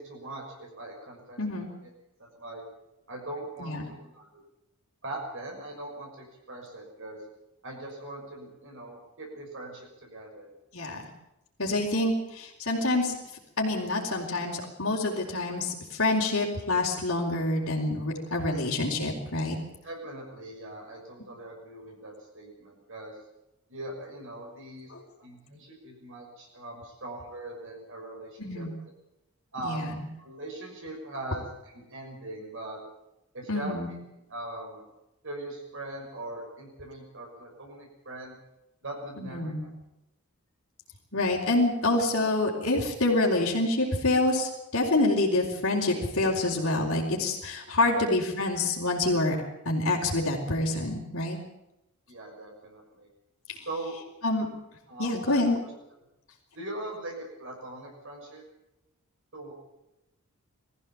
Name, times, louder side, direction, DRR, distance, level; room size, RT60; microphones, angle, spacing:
voice 1, 0.0-1.7 2.2-2.6 3.1-4.4 5.0-7.2 7.6-10.5 19.8-23.2 23.7-24.9 25.2-28.7 29.5-29.9 30.2-32.8 33.3-34.0 34.3-34.8 35.2-38.4 38.8-39.5 47.8-48.1 52.1-53.1 53.6-54.0 54.9-55.5 56.5-58.4 59.3-59.5, right 1 dB, 60° right, 0 dB, 6.2 m, -41 dB
voice 2, 1.4-1.7 3.6-3.9 10.7-11.1 11.6-13.1 13.6-19.6 24.9-25.0 28.4-28.7 29.6-30.0 33.5-34.0 39.2-39.6 41.1-49.4 49.6-51.4 53.5-53.7 54.2-54.5 55.0-55.6, left 2 dB, 60° left, -7 dB, 4.2 m, -27 dB
22.0 x 15.0 x 8.5 m, 0.90 s
head